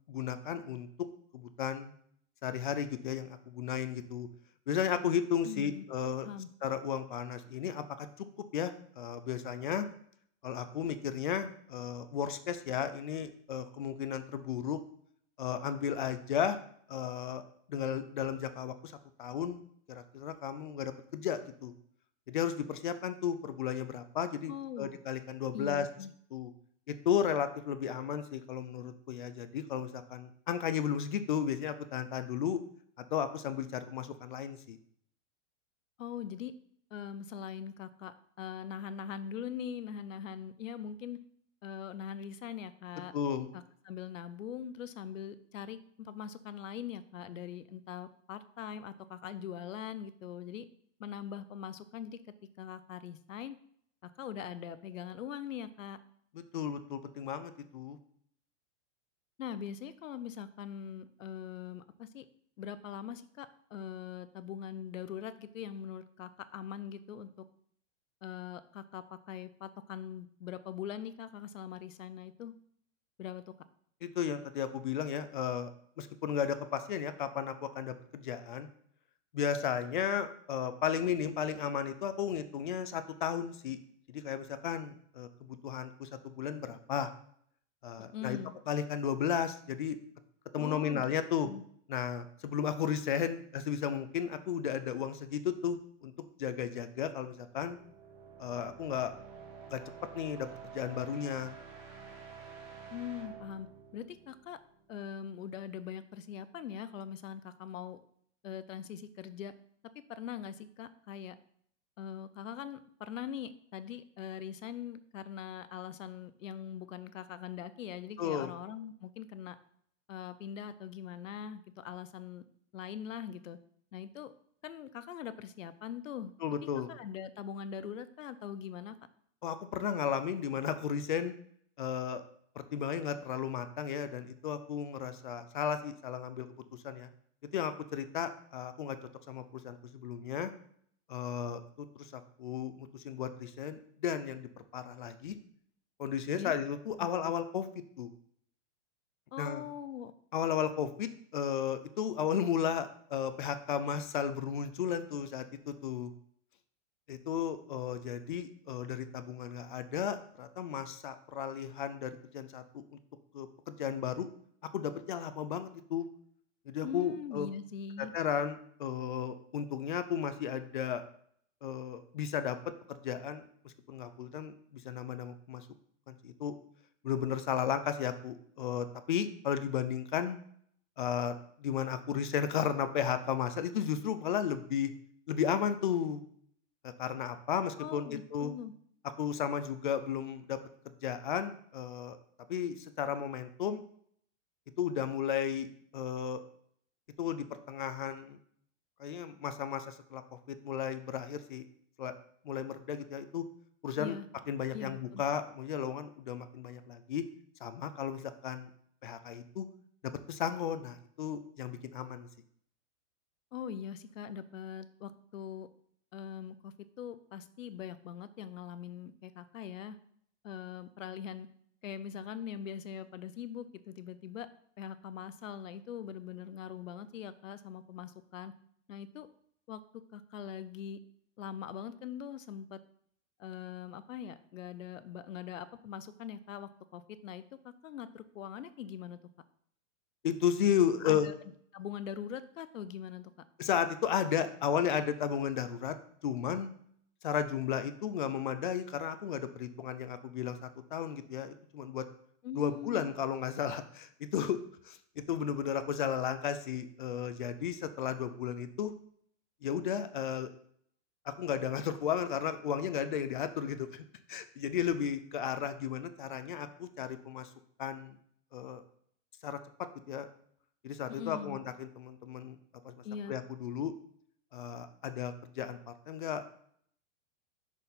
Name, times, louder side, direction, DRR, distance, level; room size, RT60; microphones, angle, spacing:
voice 1, 0.1-0.9 1.3-1.9 2.4-4.3 4.7-6.3 6.6-8.3 8.5-9.9 10.4-14.8 15.4-16.6 16.9-17.4 17.7-18.9 19.2-19.6 19.9-21.7 22.3-25.9 26.3-26.5 26.9-32.6 33.1-34.8 43.1-43.5 56.5-58.0 74.0-75.7 76.0-78.7 79.3-83.8 84.1-87.1 87.8-88.4 88.7-90.0 90.5-91.5 91.9-96.1 96.4-97.8 98.4-99.1 99.7-99.8 100.1-100.5 100.7-101.5 118.2-118.5 126.4-126.9 129.4-131.3 131.8-132.2 132.7-136.5 136.8-137.1 137.5-139.0 139.3-140.5 141.1-145.3 146.0-147.7 148.0-148.1 149.4-149.6 150.3-156.1 157.1-162.8 163.3-164.3 164.7-166.1 166.7-167.5 168.0-171.0 171.6-172.6 172.9-175.7 176.1-176.5 177.0-180.4 181.0-184.9 185.3-186.2 187.0-188.5 189.2-190.6 191.0-192.2 192.5-193.8 194.8-196.4 197.2-198.4 199.0-200.2 200.5-201.6 202.0-202.1 202.4-203.4 203.8-204.2 204.5-207.2 207.6-208.7 209.0-209.7 210.3-212.3 240.2-241.3 243.6-246.0 246.2-246.7 247.2-252.0 252.6-254.6 254.8-258.9 259.6-260.5 261.3-267.5 267.8-268.2 268.5-268.8 269.4-269.6 270.1-270.3 270.8-272.6 272.8-272.9 273.3-273.9 274.5-276.5, left 8 dB, 40° left, 11 dB, 0.5 m, -34 dB
voice 2, 5.4-5.8 6.2-6.5 24.5-25.0 25.5-26.1 36.0-36.5 36.9-41.2 41.6-43.1 43.5-50.7 51.0-52.2 52.6-53.6 54.0-56.0 59.4-62.3 62.6-67.4 68.2-72.5 73.2-73.5 88.0-88.5 90.6-91.1 91.4-91.6 102.9-103.7 103.9-104.6 104.9-108.0 108.4-109.5 110.1-111.4 112.0-119.6 120.1-122.5 122.7-123.6 123.9-124.3 124.6-126.3 126.7-129.0 146.3-146.5 147.0-147.3 149.3-150.1 166.8-168.1 187.8-188.7 204.0-204.3 204.7-205.2 213.5-215.7 216.1-220.0 220.4-221.5 221.8-224.5 224.8-228.5 228.9-229.3 229.7-229.8 230.1-231.0 231.4-232.8 233.4-239.2 241.0-241.3 241.7-243.3 252.4-253.1 271.1-271.6 273.0-273.3, left 9 dB, 85° left, 14 dB, 0.8 m, -42 dB
sound 1, 97.4-105.1, right 6 dB, 20° right, 0.7 m, -50 dB
6.3 x 4.2 x 5.3 m, 0.63 s
supercardioid pair, 175°, 38 cm